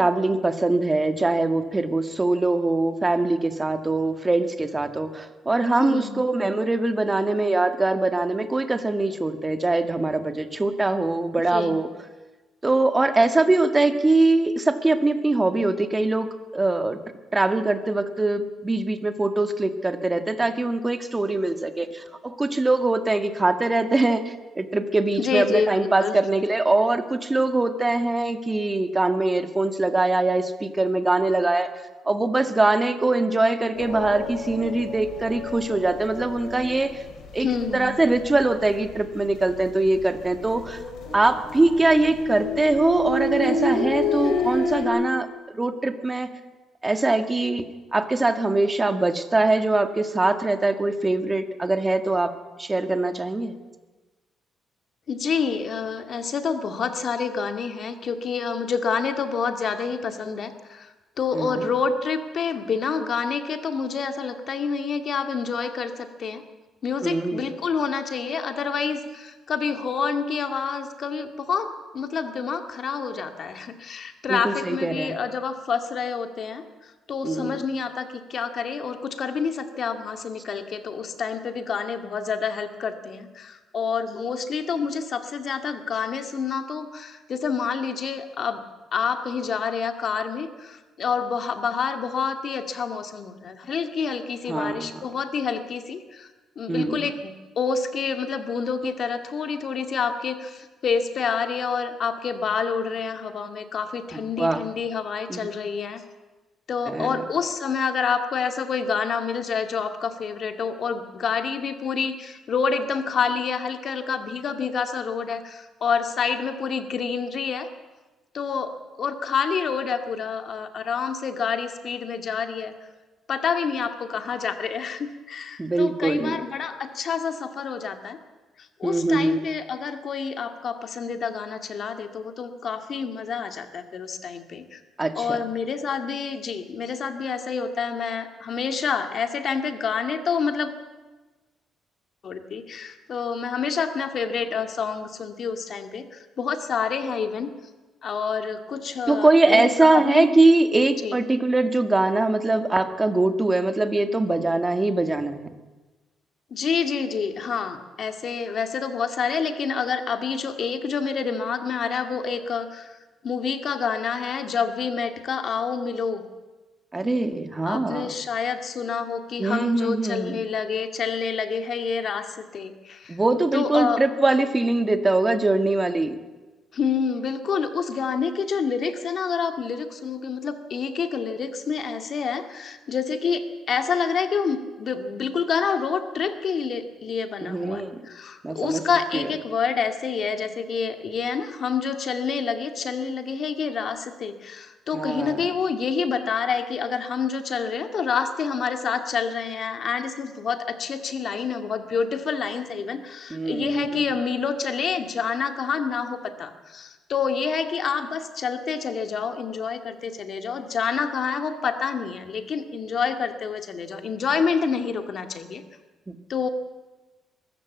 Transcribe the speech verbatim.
Travelling पसंद है, चाहे वो फिर वो सोलो हो, फैमिली के साथ हो, फ्रेंड्स के साथ हो और हम उसको मेमोरेबल बनाने में, यादगार बनाने में कोई कसर नहीं छोड़ते हैं, चाहे हमारा बजट छोटा हो, बड़ा जी। हो। तो और ऐसा भी होता है कि सबकी अपनी-अपनी हॉबी होती है। कई लोग अ, ट्रैवल करते वक़्त बीच-बीच में फ़ोटोज़ क्लिक करते रहते हैं ताकि उनको एक स्टोरी मिल सके और कुछ लोग होते हैं कि खाते रहते हैं ट्रिप के बीच में जी, अपना जी, टाइम पास बिल्कुल। करने के लिए और कुछ लोग होते हैं कि कान में ईयरफ़ोन्स लगाया या स्पीकर में गाने लगाए और वो बस गाने को एन्जॉय करके बाहर की सीनरी देखकर ही खुश हो जाते हैं। मतलब उनका ये एक हुँ, तरह से हुँ। रिचुअल होता है कि ट्रिप में निकलते हैं तो ये करते हैं। तो आप भी क्या ये करते हो? और अगर ऐसा है तो कौन-सा गाना रोड ट्रिप में ऐसा है कि आपके साथ हमेशा बजता है, जो आपके साथ रहता है, कोई फ़ेवरेट अगर है तो आप शेयर करना चाहेंगे? जी अ, ऐसे तो बहुत सारे गाने हैं क्योंकि अ, मुझे गाने तो बहुत ज़्यादा ही पसंद है। तो हुँ, और हुँ। रोड ट्रिप पे बिना गाने के तो मुझे ऐसा लगता ही नहीं है कि आप एन्जॉय कर सकते हैं। म्यूज़िक हुँ, बिल्कुल होना चाहिए अदरवाइज़ कभी हॉर्न की आवाज़, कभी बहुत मतलब दिमाग खराब हो जाता है। बिल्कुल ट्रैफ़िक सही में कह रहे भी अ, हैं। जब आप फँस रहे होते हैं, तो समझ नहीं हुँ, आता कि क्या करें और कुछ कर भी नहीं सकते आप वहाँ से निकल के, तो उस टाइम पे भी गाने बहुत ज़्यादा हेल्प करते हैं। और मोस्टली तो मुझे सबसे ज़्यादा गाने सुनना तो जैसे मान लीजिए अब आप कहीं जा रहे हैं कार में और बहा बाहर बहुत ही अच्छा मौसम हो रहा है, हल्की-हल्की सी बारिश, हाँ। बहुत ही हल्की-सी, हुँ, बिल्कुल एक ओस के मतलब बूँदों की तरह थोड़ी-थोड़ी सी आपके फेस पे आ रही है और आपके बाल उड़ रहे हैं हवा में, काफ़ी वाह! ठंडी-ठंडी हवाएँ चल रही हैं। तो अ, और उस समय अगर आपको ऐसा कोई गाना मिल जाए जो आपका फ़ेवरेट हो और गाड़ी भी पूरी रोड एकदम खाली है, हल्का-हल्का भीगा-भीगा सा रोड है और साइड में पूरी ग्रीनरी है, तो और खाली रोड है पूरा अ, आराम से गाड़ी स्पीड में जा रही है, पता भी नहीं आपको कहाँ जा रहे हैं। तो कई बिल्कुल। बार बड़ा अच्छा-सा सफ़र हो जाता है। हुँ, उस हुँ, टाइम पे हुँ। अगर कोई आपका पसंदीदा गाना चला दे, तो वो तो काफ़ी मज़ा आ जाता है फिर उस टाइम पे। अच्छा। और मेरे साथ भी जी, मेरे साथ भी ऐसा ही होता है, मैं हमेशा ऐसे टाइम पे गाने तो मतलब छोड़ती। तो मैं हमेशा अपना फ़ेवरेट अ, सॉन्ग सुनती हूँ उस टाइम पे। बहुत सारे हैं इवन और कुछ तो कोई अ, एक ऐसा है अभी कि एक जी। पर्टिकुलर जो गाना मतलब आपका गो टू है, मतलब ये तो बजाना ही बजाना है? जी, जी, जी। हाँ, ऐसे वैसे तो बहुत सारे हैं लेकिन अगर अभी जो एक जो मेरे दिमाग में आ रहा है वो एक मूवी का गाना है जब वी मेट का आओ मिलो। अरे! आपने हाँ। शायद सुना हो कि हुँ, हम हुँ, जो हुँ, चलने हुँ। लगे, चलने लगे हैं ये रास्ते। वो तो तो बिल्कुल अ, ट्रिप वाली फीलिंग देता होगा, जर्नी वाली। हुँ, बिल्कुल, उस गाने के जो लिरिक्स है ना अगर आप लिरिक्स सुनोगे मतलब एक-एक लिरिक्स में ऐसे है, जैसे कि ऐसा लग रहा है कि वो बि बिल्कुल गाना रोड ट्रिप के ही लिए लिए बना हुआ है। हुँ, मैं समझ उसका सकती हूँ। एक-एक वर्ड ऐसे ही है जैसे कि ये है ना हम जो चलने लगे, चलने लगे हैं ये रास्ते। तो कहीं न कहीं हाँ, वो यही बता रहा है कि अगर हम जो चल रहे हैं तो रास्ते हमारे साथ चल रहे हैं एंड इसमें बहुत अच्छी-अच्छी लाइन है, बहुत ब्यूटीफुल लाइन्स है इवन। ये है कि हुँ, मीलों चले जाना कहाँ ना हो पता। तो ये है कि आप बस चलते चले जाओ, एन्जॉय करते चले जाओ, जाना कहाँ है वो पता नहीं है, लेकिन एन्जॉय करते हुए चले जाओ, एन्जॉयमेंट नहीं रुकना चाहिए। तो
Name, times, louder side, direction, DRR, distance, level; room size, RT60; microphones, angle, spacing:
voice 1, 0.0-11.9 12.6-17.0 17.3-31.7 32.0-37.0 37.3-40.8 41.1-46.3 46.8-47.7 47.9-53.6 61.3-61.7 67.0-67.5 74.3-75.1 77.2-77.6 94.5-95.0 96.7-97.1 104.1-104.6 105.3-105.5 106.9-107.2 125.6-126.4 128.8-129.4 135.0-135.4 149.1-155.5 166.9-168.1 169.4-170.4 173.1-176.2 187.4-188.0 188.4-188.8 189.1-189.3 194.9-195.4 203.3-204.1 216.1-216.2, right 2 dB, 20° right, 8 dB, 1.9 m, -22 dB
voice 2, 5.8-6.3 11.5-11.8 25.2-26.1 37.4-37.9 55.1-60.9 61.2-66.4 66.8-88.6 88.9-96.3 96.6-106.0 106.7-117.7 118.3-118.7 119.0-122.7 123.3-128.2 128.6-134.8 135.2-140.7 142.2-147.5 148.0-150.3 151.0-151.2 156.5-163.0 163.2-166.2 167.7-173.2 173.5-174.0 176.7-215.6 216.3-216.5, left 6 dB, 55° left, 7 dB, 2.1 m, -28 dB
sound 1, 33.7-37.7 38.0-38.6 39.0-39.1 39.4-44.9, left 2 dB, 75° left, 4.3 m, -28 dB
23.0 x 14.5 x 8.5 m, 1.2 s
cardioid pair, 90°, 0 cm